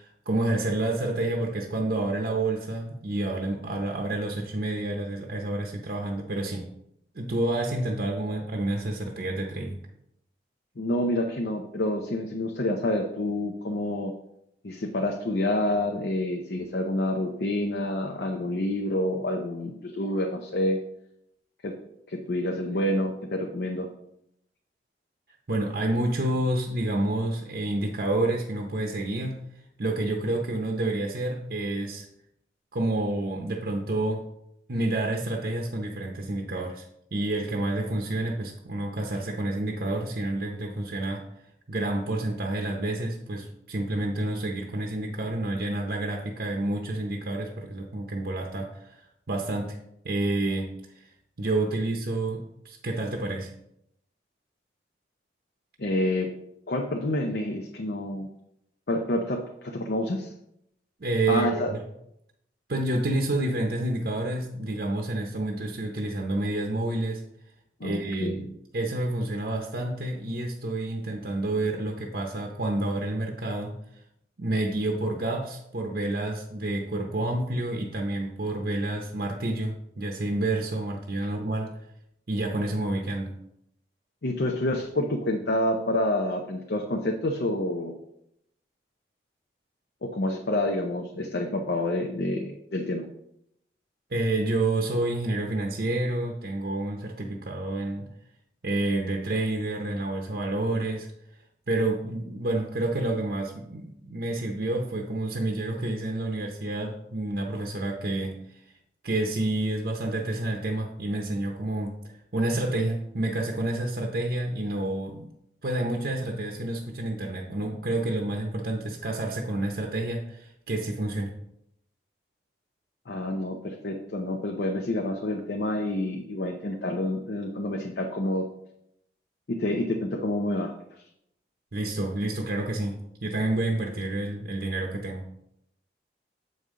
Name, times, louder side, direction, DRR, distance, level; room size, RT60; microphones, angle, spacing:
voice 1, 0.0-6.7 7.1-9.8 25.5-29.4 29.8-32.1 32.7-34.3 34.7-36.8 37.1-41.2 41.7-49.8 50.0-51.1 51.4-53.5 61.0-61.8 62.7-67.2 67.8-73.8 74.4-81.7 82.3-83.4 94.1-98.1 98.6-101.1 101.7-108.6 109.0-115.3 115.6-121.4 131.7-135.3, right 2 dB, 60° right, 1 dB, 0.7 m, -29 dB
voice 2, 10.8-14.1 14.6-20.8 21.6-21.8 22.1-23.9 55.8-56.3 56.7-58.3 58.9-60.3 61.3-61.7 67.8-68.4 84.2-87.9 90.0-93.1 123.1-128.5 129.5-130.7, left 1 dB, 65° left, 3 dB, 0.6 m, -28 dB
7.8 x 5.3 x 3.7 m, 0.79 s
head